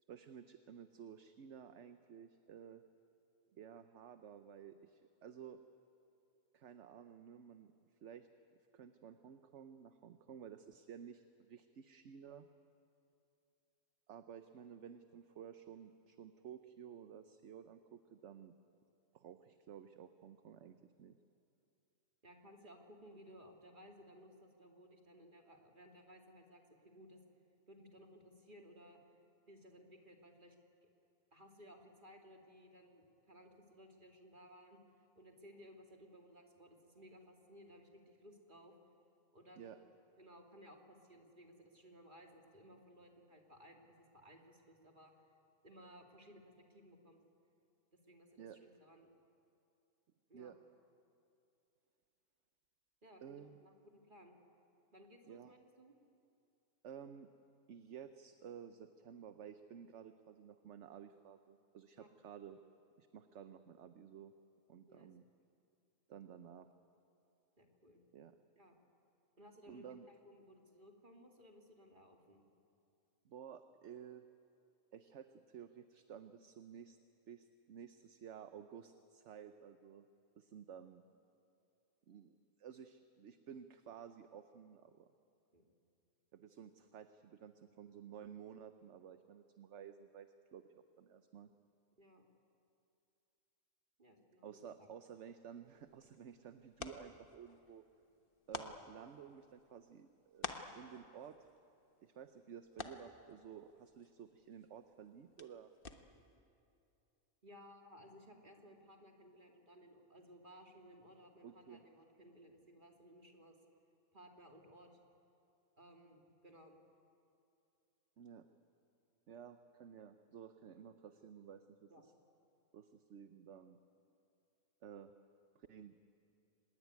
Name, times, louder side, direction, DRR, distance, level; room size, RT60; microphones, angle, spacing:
voice 1, 0.1-2.8 3.5-5.6 6.5-7.7 8.0-8.3 8.7-12.5 14.1-18.5 19.1-21.2 39.6-39.8 48.4-48.6 50.3-50.6 53.2-53.6 55.2-55.5 56.8-57.3 57.7-62.6 63.0-64.3 64.7-65.3 66.1-66.7 68.1-68.4 69.7-70.1 73.2-74.2 74.9-77.0 77.3-80.0 80.4-81.0 82.1-85.1 86.3-91.5 94.4-97.8 98.5-101.4 102.0-105.7 111.4-111.8 118.2-118.4 119.3-121.9 122.7-123.8 124.8-125.1 125.5-126.0, right 8 dB, 60° right, 9 dB, 1.1 m, -54 dB
voice 2, 22.2-27.2 27.7-29.0 29.5-30.6 30.8-30.9 31.3-34.8 35.2-38.7 39.3-39.9 40.2-45.1 45.6-47.2 47.9-49.1 50.3-50.5 53.0-54.3 54.9-56.0 62.0-62.1 64.9-65.1 67.6-68.0 68.6-68.8 69.4-70.0 70.3-72.4 85.5-85.7 92.0-92.2 94.0-94.9 107.4-113.6 114.1-115.0 115.8-116.8 121.9-122.1, equal, 35° right, 2 dB, 2.7 m, -60 dB
sound 1, 95.6-106.4, left 4 dB, 40° left, 1.4 m, -52 dB
24.0 x 21.0 x 9.5 m, 2.6 s
omnidirectional pair, 1.5 m